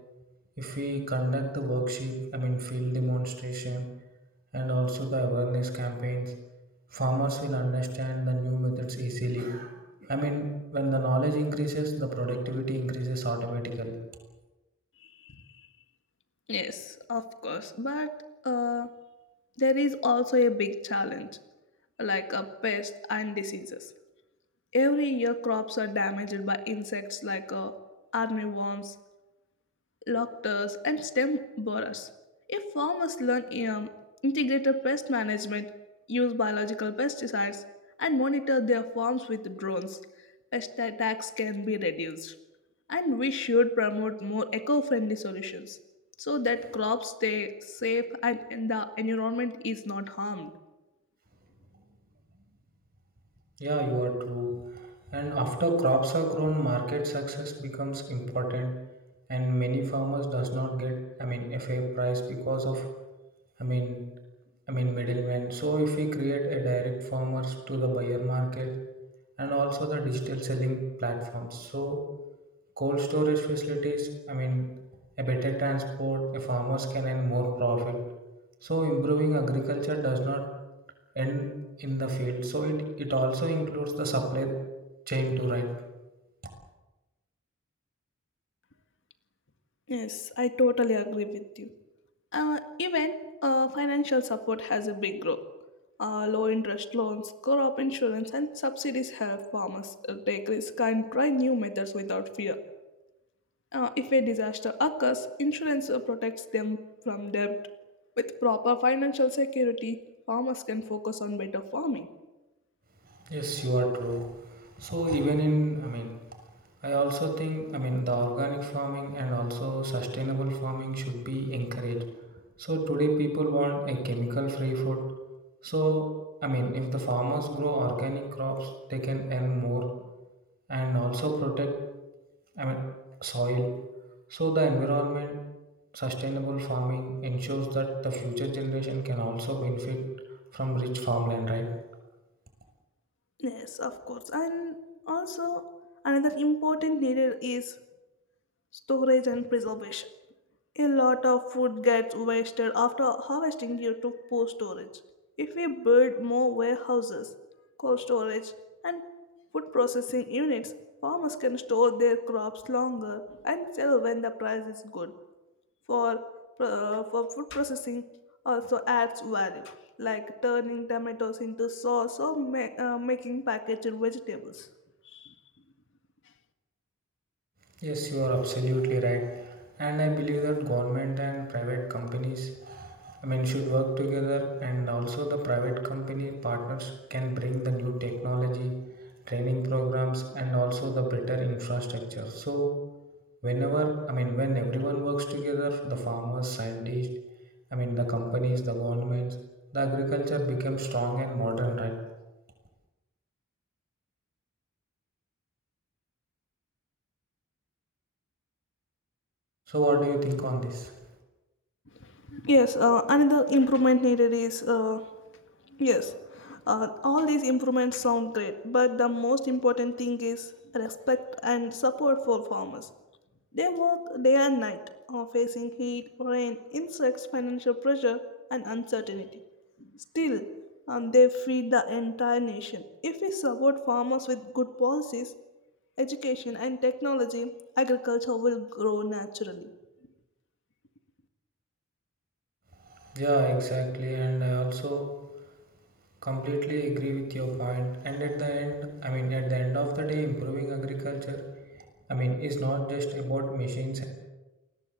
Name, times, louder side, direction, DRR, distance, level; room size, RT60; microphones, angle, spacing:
voice 1, 0.6-3.8 4.5-6.3 6.9-9.7 10.0-10.4 10.7-13.9 53.6-58.7 59.3-62.9 63.6-64.0 64.7-68.7 69.4-72.0 72.8-74.7 75.2-78.0 78.6-80.4 81.1-81.5 81.8-84.5 85.1-85.7 113.3-114.3 114.5-116.1 116.8-122.0 122.6-125.0 125.6-126.1 126.4-129.8 130.7-131.7 132.5-132.8 133.2-133.7 134.3-135.4 135.9-140.0 140.5-141.6 177.8-188.7 189.2-192.7 193.4-197.1 197.7-199.4 199.7-201.9 209.7-210.9 243.0-245.1 246.2-251.4 252.1-254.0, right 1 dB, 45° right, 5 dB, 6.7 m, -29 dB
voice 2, 16.5-18.1 18.4-18.9 19.6-21.3 22.0-23.9 24.7-27.7 28.1-28.9 30.1-32.1 32.5-33.9 34.2-35.7 36.1-37.6 38.0-40.0 40.5-42.3 42.9-45.8 46.2-50.5 89.9-91.7 92.3-95.4 96.0-102.6 103.7-106.8 107.1-107.6 108.2-110.0 110.3-112.1 143.4-144.8 145.1-145.6 146.0-147.8 148.9-150.1 150.8-154.9 155.4-157.3 157.8-158.5 158.8-159.0 159.5-160.7 161.0-165.1 165.9-166.2 166.6-168.0 168.5-169.7 170.0-174.7 175.1-175.3 212.0-215.0 215.7-222.9 223.5-224.8 225.1-228.2 228.5-229.3 230.1-230.4 230.9-235.3 236.0-239.7, left 2 dB, 60° left, 8 dB, 1.9 m, -27 dB
30.0 x 20.0 x 8.4 m, 1.1 s
head